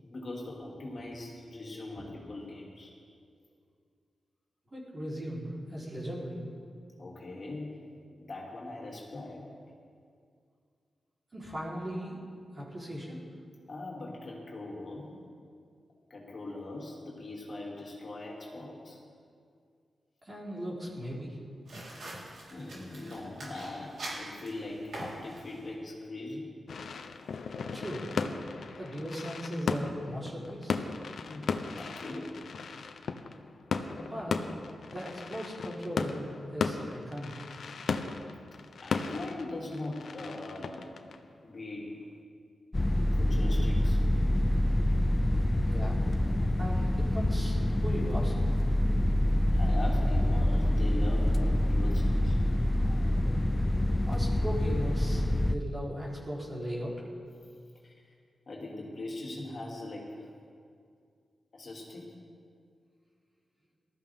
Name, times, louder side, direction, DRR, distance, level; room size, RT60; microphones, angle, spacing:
voice 1, 0.0-2.9 7.0-7.7 8.1-9.5 13.7-15.1 16.1-19.0 22.5-26.5 31.2-32.5 38.8-40.9 41.4-42.0 43.2-44.0 49.5-52.4 57.8-57.9 58.5-60.3 61.5-62.1, left 2 dB, 45° left, -3 dB, 2.7 m, -41 dB
voice 2, 4.7-6.4 11.3-12.2 12.5-13.2 20.2-21.4 27.7-28.1 28.8-30.9 34.0-34.5 34.9-37.3 45.6-46.0 46.6-48.3 54.0-57.1, equal, 30° right, -6 dB, 3.9 m, -38 dB
sound 1, 21.7-25.7, right 1 dB, 70° right, 4.1 m, -44 dB
sound 2, 26.7-42.0, left 5 dB, 75° left, 0.7 m, -37 dB
sound 3, 42.7-55.6, left 1 dB, 20° left, 0.4 m, -26 dB
19.5 x 13.5 x 3.6 m, 2.3 s
wide cardioid pair, 115°, 0 cm